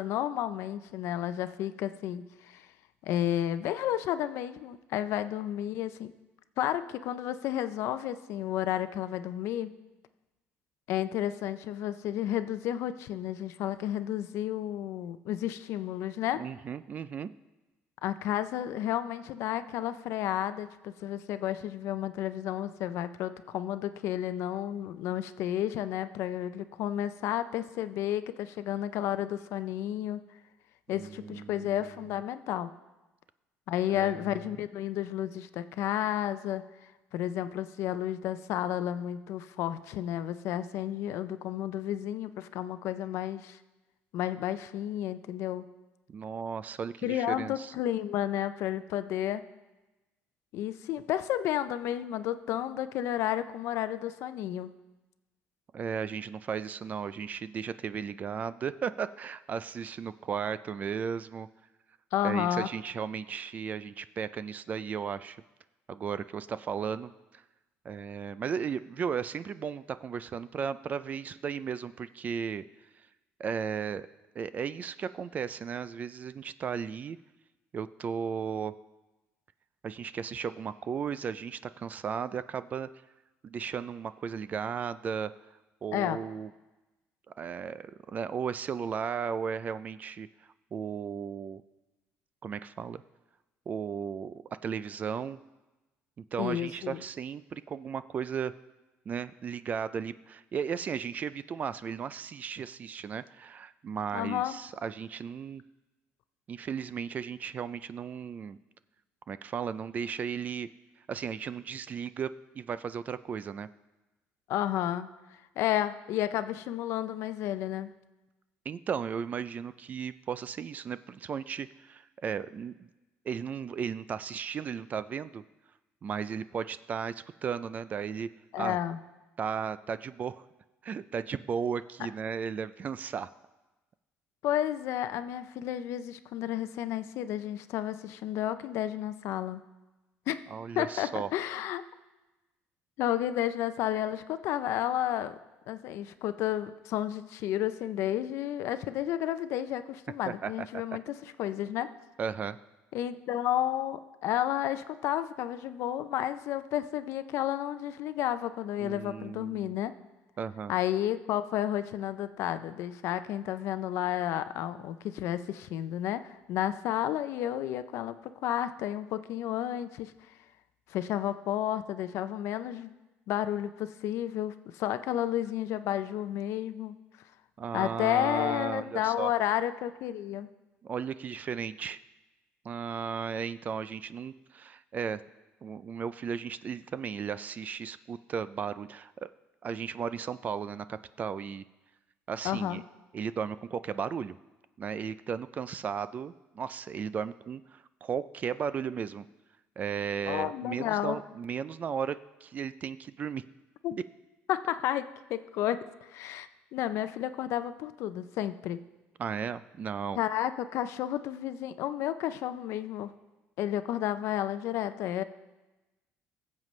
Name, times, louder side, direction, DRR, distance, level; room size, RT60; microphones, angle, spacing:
voice 1, 0.0-2.6 3.0-6.1 6.6-9.8 10.9-16.4 18.0-30.2 30.9-32.7 33.7-36.6 37.1-43.6 44.1-45.6 47.0-49.4 50.5-54.7 62.1-62.7 85.9-86.2 96.4-97.0 104.1-104.6 114.5-115.1 115.6-117.9 128.5-129.0 134.4-139.6 140.3-140.4 140.8-141.8 143.0-145.3 145.7-151.9 152.9-159.9 160.7-170.1 170.9-172.9 173.3-177.0 177.7-180.5 192.4-192.8 200.3-201.2 203.8-204.0 204.5-208.8 210.2-213.1 213.6-215.2, left 12 dB, 75° left, 12 dB, 0.5 m, -32 dB
voice 2, 16.3-17.3 30.9-32.1 33.9-34.6 46.1-47.7 55.7-61.5 62.2-65.4 65.9-67.4 67.8-72.6 73.4-74.1 74.4-77.2 77.7-78.7 79.8-82.9 83.4-85.3 85.8-86.5 87.4-90.3 90.7-91.6 92.4-93.0 93.7-95.4 96.2-98.5 99.1-105.6 106.5-108.6 109.3-110.7 111.1-113.7 118.7-122.9 123.3-125.4 126.0-128.3 128.6-128.8 129.4-130.4 130.8-133.3 140.5-141.3 150.3-150.7 152.2-152.6 158.8-159.7 160.4-160.7 177.6-179.3 180.8-182.0 182.6-185.2 185.6-189.1 189.6-191.6 192.3-192.8 193.1-194.3 194.8-199.3 199.8-203.4 209.2-210.2, right 7 dB, 35° right, 15 dB, 0.3 m, -35 dB
20.0 x 7.5 x 3.2 m, 1.1 s
cardioid pair, 130°, 5 cm